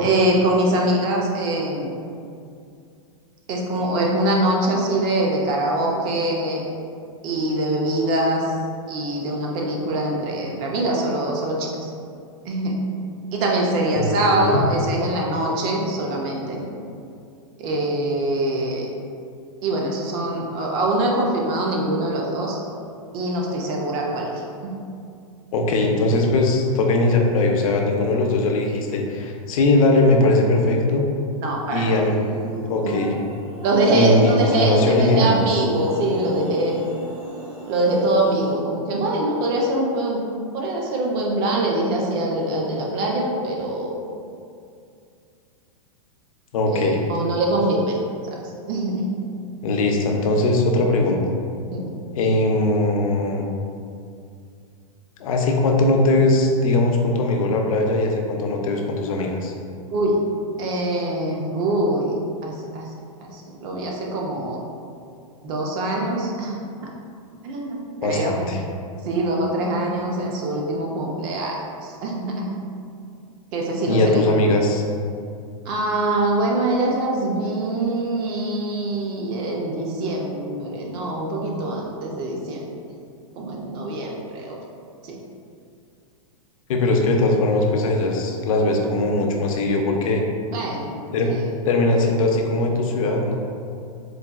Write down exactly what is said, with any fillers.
Eh, con mis amigas, eh, es como es una noche así de, de karaoke y de bebidas y de una película entre, entre amigas, solo, solo chicas. Y también sería sábado, ese es en la noche solamente. Eh, y bueno, esos son, a- aún no he confirmado ninguno de los dos y no estoy segura cuál es. Ok, entonces pues toca iniciar por ahí, o sea, ninguno de los dos ya le dijiste. Sí, dale, me parece perfecto. No, para Y, nada. am, ok, Los dejé, los mi dejé, los información dejé y ambiguos, sí, los dejé, lo dejé todo ambiguo. Como que bueno, podría ser un buen, podría ser un buen plan, le dije así al, al de la playa, pero ok, eh, no, no le confirmé, ¿sabes? listo. Entonces, otra pregunta. Em, ¿hace cuánto no te ves, digamos, con tu amigo en la playa y hace cuánto no te ves con tus amigas? Uy, eh, uy, hace, hace, hace- lo vi hace como dos años, creo. Bastante. Sí, dos o tres años en su último cumpleaños. Que ese sí no ¿Y a se tus vio. amigas? Ah, bueno, a ellas las vi en diciembre, no, un poquito antes de diciembre, como en noviembre, o- sí. Sí, pero es que de todas formas, pues a ellas las ves como mucho más seguido porque Bueno, ter- sí. terminan siendo así como de tu ciudad, ¿no?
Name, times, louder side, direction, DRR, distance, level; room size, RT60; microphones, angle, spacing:
voice 1, 0.0-2.0 3.5-6.6 7.2-8.6 8.9-11.9 12.4-12.7 13.3-16.6 17.6-18.9 19.6-22.6 23.1-24.8 31.4-32.0 33.6-36.7 37.7-40.2 40.5-44.0 46.7-48.0 48.2-49.2 51.7-51.9 59.9-60.2 60.6-62.1 62.4-62.8 63.2-64.6 65.4-66.9 67.4-68.4 69.0-72.6 73.5-74.4 75.7-82.8 83.4-84.6 85.0-85.2 90.5-90.9 91.3-91.5, right 1 dB, 25° right, -1 dB, 0.3 m, -23 dB
voice 2, 13.9-14.6 25.5-31.1 31.7-32.4 32.7-33.1 33.9-35.4 46.5-47.0 49.6-51.3 52.1-53.5 55.2-59.5 68.0-68.6 73.9-74.8 86.7-90.2 91.1-91.3 91.6-93.4, left 2 dB, 70° left, 2 dB, 0.5 m, -20 dB
sound 1, 31.7-38.5, equal, 55° right, 0.8 m, -34 dB
3.9 x 2.5 x 2.3 m, 2.4 s
supercardioid pair, 160°, 19 cm